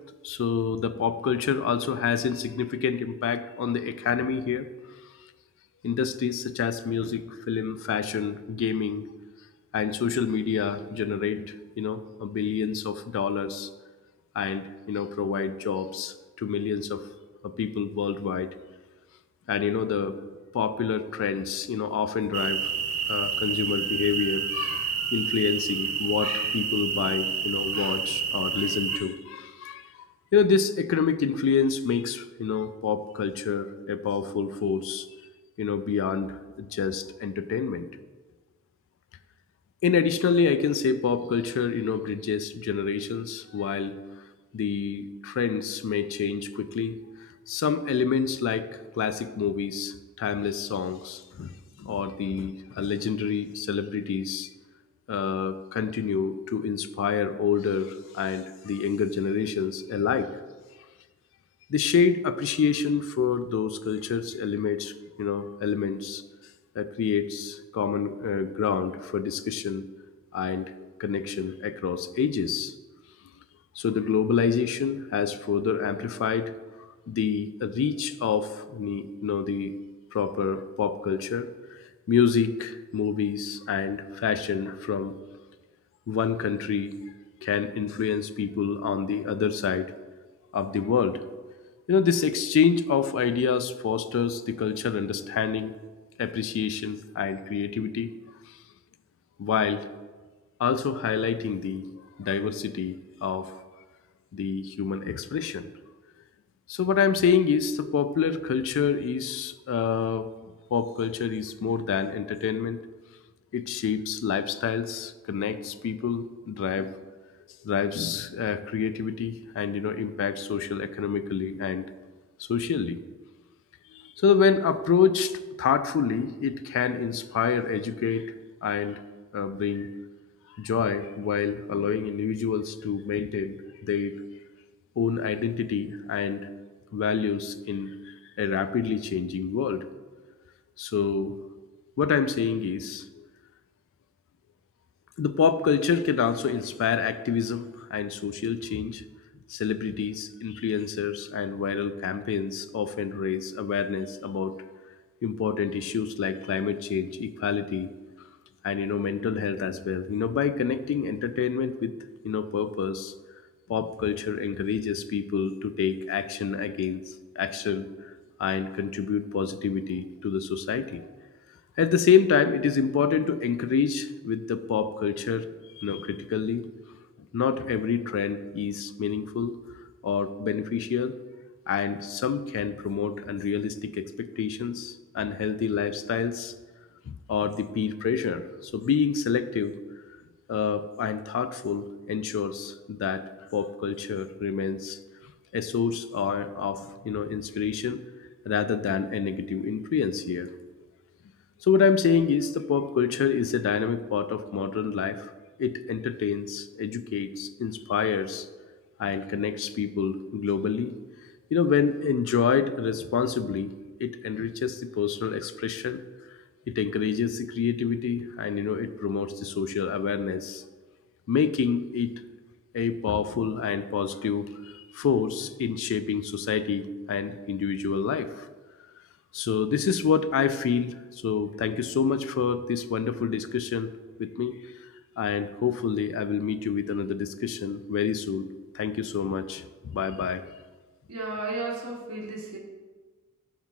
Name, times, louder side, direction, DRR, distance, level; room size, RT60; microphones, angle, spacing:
voice 1, 0.2-4.7 5.8-9.0 9.7-13.7 14.3-17.1 17.4-18.5 19.5-22.7 23.1-29.9 30.3-35.1 35.6-37.9 39.8-44.0 44.5-47.0 47.5-51.5 51.8-54.5 55.1-60.3 61.7-64.9 65.2-66.2 66.8-69.9 70.3-70.7 71.0-72.7 73.8-76.5 77.1-79.8 80.1-81.8 82.1-85.2 86.1-86.9 87.4-89.9 90.5-91.2 91.9-95.7 96.2-98.1 99.4-99.8 100.6-101.9 102.2-103.5 104.3-105.7 106.7-110.3 110.7-112.8 113.5-116.9 117.6-121.9 122.5-123.0 123.9-125.3 125.6-128.3 128.6-129.0 129.3-129.9 130.6-133.6 133.8-134.1 135.0-136.5 136.9-139.8 140.8-141.4 142.0-143.2 145.2-149.0 149.5-154.5 155.2-157.9 158.6-161.9 162.2-163.1 163.7-167.9 168.4-171.1 171.8-175.5 175.8-176.7 177.3-179.6 180.0-181.1 181.7-186.5 187.1-189.8 190.5-195.0 195.5-198.0 198.5-200.5 201.6-205.3 205.6-208.5 209.0-210.9 211.5-213.7 214.0-216.0 216.7-220.6 221.3-222.1 222.7-228.5 229.3-233.9 234.2-234.5 235.2-238.5 238.7-239.6 239.9-240.5, left 7 dB, 60° left, 13 dB, 0.3 m, -27 dB
sound 1, 22.3-29.0, right 7 dB, 65° right, 0.6 m, -29 dB
voice 2, 241.1-242.6, right 2 dB, 85° right, 0 dB, 1.1 m, -33 dB
11.0 x 3.7 x 2.3 m, 1.3 s
head